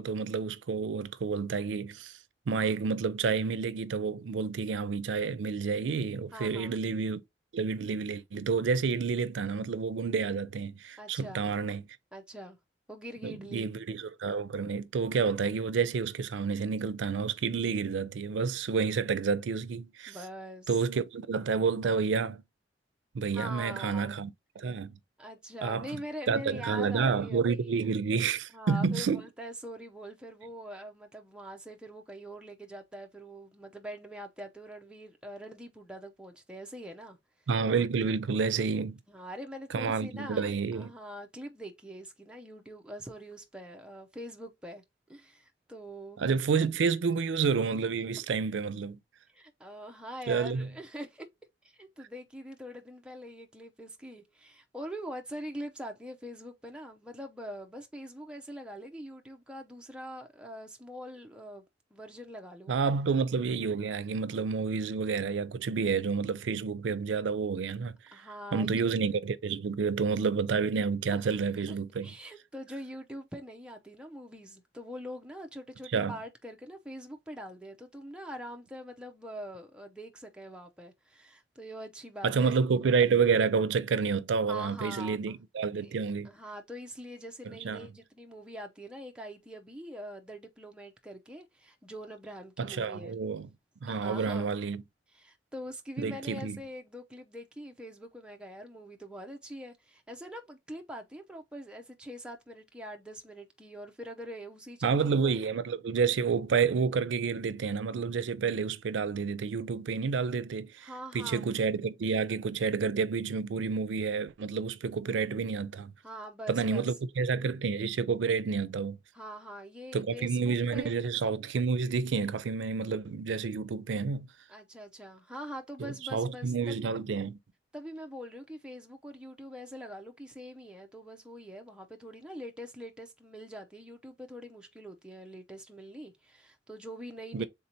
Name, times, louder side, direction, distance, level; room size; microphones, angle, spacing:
voice 1, 0.0-2.2 2.5-7.2 7.5-11.8 13.2-20.2 20.7-22.4 23.1-24.3 24.6-25.0 25.6-25.8 26.3-29.2 37.5-39.0 39.7-40.9 46.2-49.0 50.3-50.7 62.7-68.2 68.5-72.1 75.9-76.1 82.2-86.3 87.6-87.9 92.6-93.5 93.8-94.8 96.0-96.6 104.8-110.9 111.1-115.9 116.5-119.0 119.9-124.3 125.8-127.4 137.3-137.5, right 5 dB, 90° right, 0.4 m, -29 dB
voice 2, 6.3-6.8 11.0-11.5 12.1-12.6 12.9-13.7 20.1-20.7 23.3-24.2 25.2-27.7 28.5-37.2 39.1-44.8 45.1-46.2 49.3-51.3 51.7-61.6 61.9-62.7 68.1-68.8 71.1-71.4 71.7-82.6 84.5-85.3 85.8-86.0 86.2-93.2 93.8-94.5 95.1-105.4 110.8-111.5 116.0-116.9 119.1-120.9 124.5-126.9 127.7-137.5, equal, 5° right, 0.5 m, -44 dB
3.6 x 2.7 x 4.3 m
head